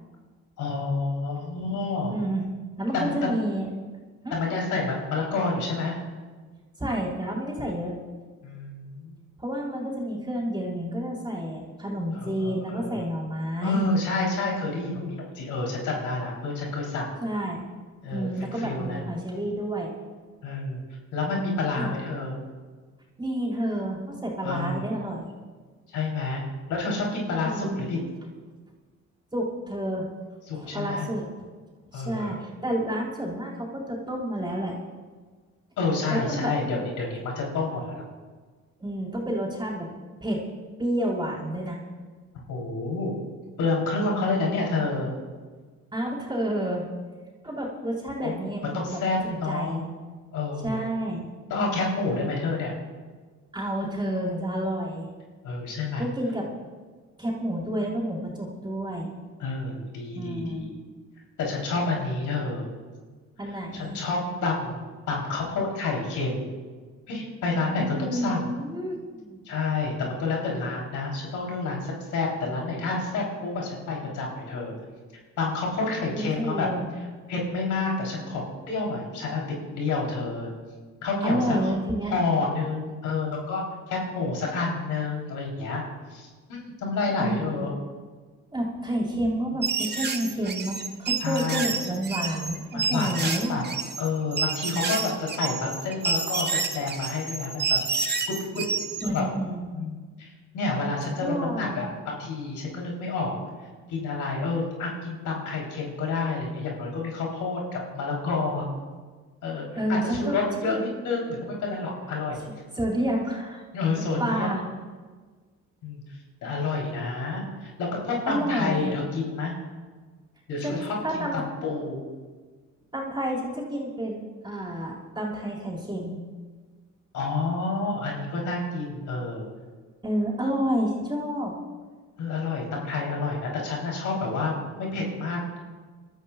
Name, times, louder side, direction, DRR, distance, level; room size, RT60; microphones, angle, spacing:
voice 1, 0.6-2.1 2.9-3.3 4.3-5.9 8.4-9.1 12.1-13.0 13.6-17.1 18.0-19.1 20.4-20.8 21.1-22.4 24.4-24.9 25.9-26.4 26.7-28.0 30.5-31.0 31.9-32.4 35.8-38.0 42.5-43.1 43.6-45.1 48.2-48.5 48.7-49.8 50.3-50.8 51.5-52.7 55.4-56.1 59.4-60.8 61.4-62.7 63.7-66.5 67.1-68.5 69.4-74.7 75.4-76.7 77.3-79.4 79.7-80.5 81.0-81.7 82.1-85.8 86.1-87.8 91.2-91.7 92.7-93.7 94.0-97.8 98.3-98.6 99.0-99.2 99.7-100.3 100.5-103.4 103.9-108.7 109.4-112.4 113.7-114.5 115.8-116.0 116.4-119.5 120.5-122.0 127.1-129.5 132.2-135.6, left 3 dB, 85° left, -2 dB, 3.9 m, -29 dB
voice 2, 2.1-2.4 2.8-3.7 4.2-4.4 6.8-8.0 9.4-13.9 17.2-17.6 18.1-19.9 21.7-22.0 23.2-25.3 27.4-27.9 29.3-30.1 30.6-31.3 31.9-34.8 36.1-36.5 38.8-39.9 40.2-40.4 40.8-41.8 45.9-46.9 47.4-49.8 50.6-51.3 53.5-55.1 56.0-56.5 57.2-59.1 60.1-60.7 63.4-64.0 67.8-69.4 76.1-76.9 81.2-82.2 87.2-87.7 88.5-93.6 99.0-99.7 101.2-101.9 109.8-110.4 110.7-110.8 112.7-113.7 113.9-114.7 118.3-119.0 120.6-120.8 121.0-121.4 122.9-126.2 130.0-131.6, right 1 dB, 15° right, -4 dB, 5.4 m, -29 dB
sound 1, 89.6-99.2, right 5 dB, 35° right, 1.2 m, -29 dB
28.0 x 13.0 x 2.5 m, 1.4 s
cardioid pair, 90°, 30 cm